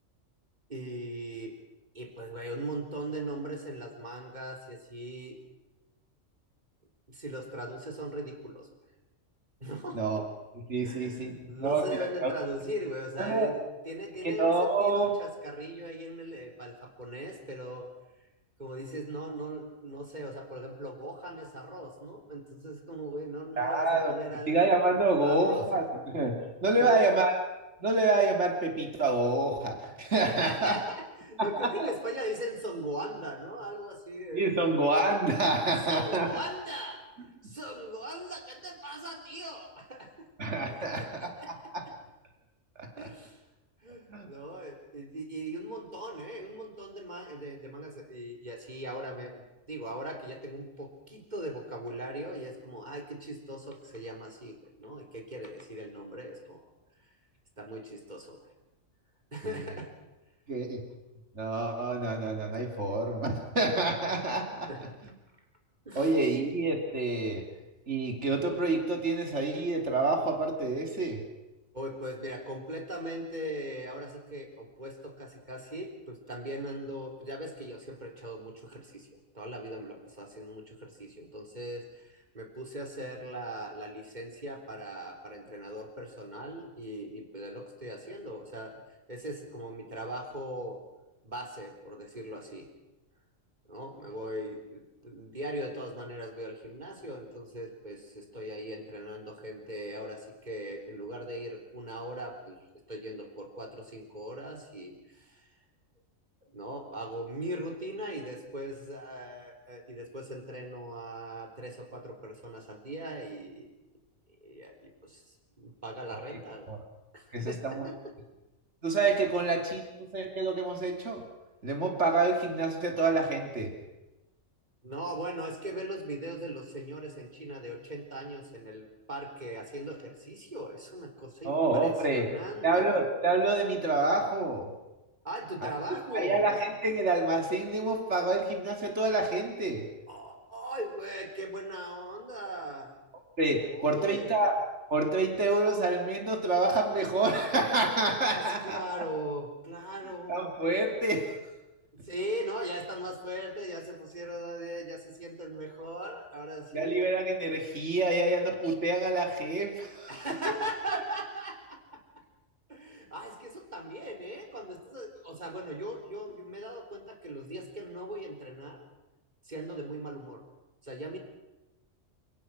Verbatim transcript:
Y, y pues, güey, un montón de nombres en las mangas y así, si los traduces son ridículos, güey. No, sí, sí, sí. No No, se deben mira, de no, traducir, güey. O sea, no, tiene, que tiene un sentido, un no. chascarrillo ahí en el, eh, para el japonés, pero como dices, no, no, no sé. O sea, por ejemplo, Gohan es arroz, ¿no? Entonces, como, güey, no, no le vas a poner Claro, siga al llamando arroz. Gohan. No le va a llamar, no le va a llamar Pepito a Gohan. Yo creo que en España dicen Songoanda, ¿no? Algo así Y de... son Gohan. ¡Songoanda! ¡Songoanda! ¿Qué te pasa, tío? No, y, y un montón, ¿eh? Un montón de, ma- de, de mangas y, y así ahora me digo, ahora que ya tengo un poquito de vocabulario, ya es como, ay, qué chistoso que se llama así, güey, ¿no? ¿Y qué quiere decir el nombre? Es como, está muy chistoso, Sí. ¿Qué? No, no, no, no, no hay forma. Oye, y este, ¿y qué otro proyecto tienes ahí de trabajo aparte de ese? Hoy, pues mira, completamente, ahora sí que opuesto casi casi, pues también ando, ya ves que yo siempre he echado mucho ejercicio, toda la vida me lo he pasado haciendo mucho ejercicio, entonces me puse a hacer la, la licencia para, para entrenador personal y, y pues es lo que estoy haciendo, o sea, ese es como mi trabajo base, por decirlo así. ¿No? Me voy diario, de todas maneras voy al gimnasio, entonces pues estoy ahí entrenando gente, ahora sí que en lugar de ir una hora, pues estoy yendo por cuatro o cinco horas y, ¿no? Hago mi rutina y después, eh, y después entreno a tres o cuatro personas al día y, y, y, pues paga la Ay, renta. no, eso está muy... Tú sabes que con la China, ¿tú sabes qué es lo que hemos hecho? Le hemos pagado el gimnasio a toda la gente. No, bueno, es que ver los videos de los señores en China de ochenta años en el parque haciendo ejercicio es una cosa No, hombre, te impresionante, hablo, te güey. hablo de mi trabajo. Ah, tu Aquí, allá la trabajo. gente en el almacén le hemos pagado el gimnasio a toda la gente. Ay, güey, qué buena onda. Sí, por Oye, treinta por treinta euros al menos trabajan mejor. pues claro, Tan claro. fuerte. Sí, no, ya están más fuertes, ya se pusieron, eh, ya se sienten mejor. Ahora Ya sí. liberan energía, ya, ya no putean a la jefa. Ah, es que eso también, ¿eh? Cuando estás, o sea, bueno, yo, yo me he dado cuenta que los días que no voy a entrenar, sí ando de muy mal humor. O sea, ya mi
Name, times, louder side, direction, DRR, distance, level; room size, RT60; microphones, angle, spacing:
voice 1, 0.7-1.5 1.9-5.4 7.1-8.7 9.6-10.0 10.8-17.9 18.6-24.7 25.2-25.9 26.8-27.0 30.3-34.8 35.9-40.3 40.7-41.9 43.0-43.4 43.8-56.6 57.6-58.4 59.3-59.9 64.7-64.9 65.9-66.2 71.7-79.1 79.3-88.8 89.1-90.8 91.2-92.7 93.7-102.6 102.9-105.5 106.5-113.7 114.4-116.7 117.1-118.1 124.8-132.9 135.2-136.4 140.1-142.9 143.6-144.4 148.3-150.5 151.9-157.0 160.1-162.0 162.7-168.8 169.4-170.4 170.8-171.2, right 1 dB, 35° right, 2 dB, 4.0 m, -39 dB
voice 2, 9.9-10.2 10.5-12.3 13.2-13.5 14.2-15.1 23.6-24.1 24.5-27.4 27.8-30.7 31.4-31.9 34.3-36.3 40.4-41.8 42.8-43.1 44.1-44.3 60.5-60.8 61.4-64.7 66.0-67.4 67.9-71.2 116.1-116.2 116.7-116.8 117.3-117.8 118.8-121.2 121.6-123.7 131.4-132.3 132.6-134.7 135.6-135.7 136.1-139.8 143.4-144.6 144.9-148.8 150.3-151.3 156.7-160.1 160.4-160.5, right 2 dB, 60° right, 3 dB, 3.5 m, -28 dB
28.0 x 18.5 x 6.3 m, 1.0 s
omnidirectional pair, 1.3 m